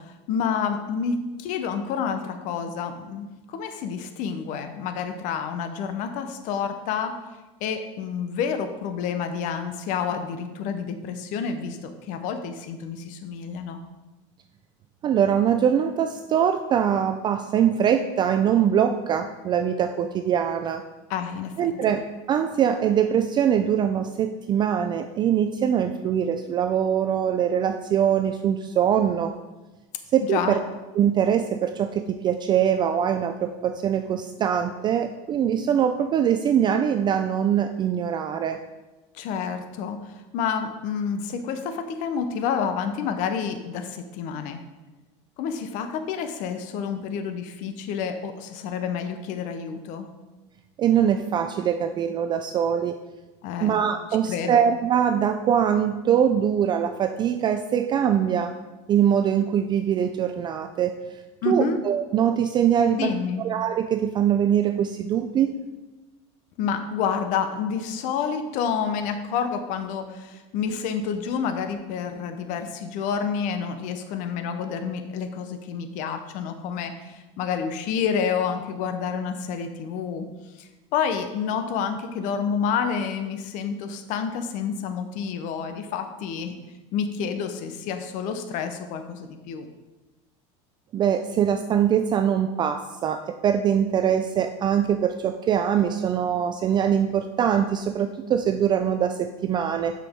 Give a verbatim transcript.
Ma mi chiedo ancora un'altra cosa, mhmm, come si distingue magari tra una giornata storta e un vero problema di ansia o addirittura di depressione, visto che a volte i sintomi si somigliano? Allora, una giornata storta passa in fretta e non blocca la vita quotidiana, Ah, in effetti. mentre ansia e depressione durano settimane e iniziano a influire sul lavoro, le relazioni, sul sonno. Se tu perdi Già. interesse per ciò che ti piaceva o hai una preoccupazione costante, quindi sono proprio dei segnali da non ignorare. Certo, ma, mhmm, se questa fatica emotiva va avanti magari da settimane, come si fa a capire se è solo un periodo difficile o se sarebbe meglio chiedere aiuto? E non è facile capirlo da soli, Eh, ma ci credo. osserva da quanto dura la fatica e se cambia il modo in cui vivi le giornate. Tu, Mh-mh. ehm, noti segnali Dimmi. particolari che ti fanno venire questi dubbi? Ma guarda, di solito me ne accorgo quando mi sento giù magari per diversi giorni e non riesco nemmeno a godermi le cose che mi piacciono, come magari uscire o anche guardare una serie T V. Poi noto anche che dormo male e mi sento stanca senza motivo e difatti mi chiedo se sia solo stress o qualcosa di più. Beh, se la stanchezza non passa e perdi interesse anche per ciò che ami, sono segnali importanti, soprattutto se durano da settimane.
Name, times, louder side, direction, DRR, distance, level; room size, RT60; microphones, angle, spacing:
voice 1, 0.0-7.1 7.6-13.8 21.1-21.7 30.3-30.6 39.1-44.6 45.4-50.1 53.4-53.8 54.1-54.6 61.4-61.8 62.9-63.4 66.6-80.3 80.6-86.6 86.9-89.7, left 6 dB, 55° left, 8 dB, 0.7 m, -29 dB
voice 2, 15.0-20.8 21.6-29.3 30.1-30.6 30.9-38.6 50.8-53.0 53.6-58.5 58.9-61.0 61.5-63.1 63.4-65.6 90.9-99.9, right 8 dB, 30° right, 6 dB, 0.3 m, -23 dB
6.9 x 6.1 x 3.6 m, 1.1 s
supercardioid pair, 125°, 16 cm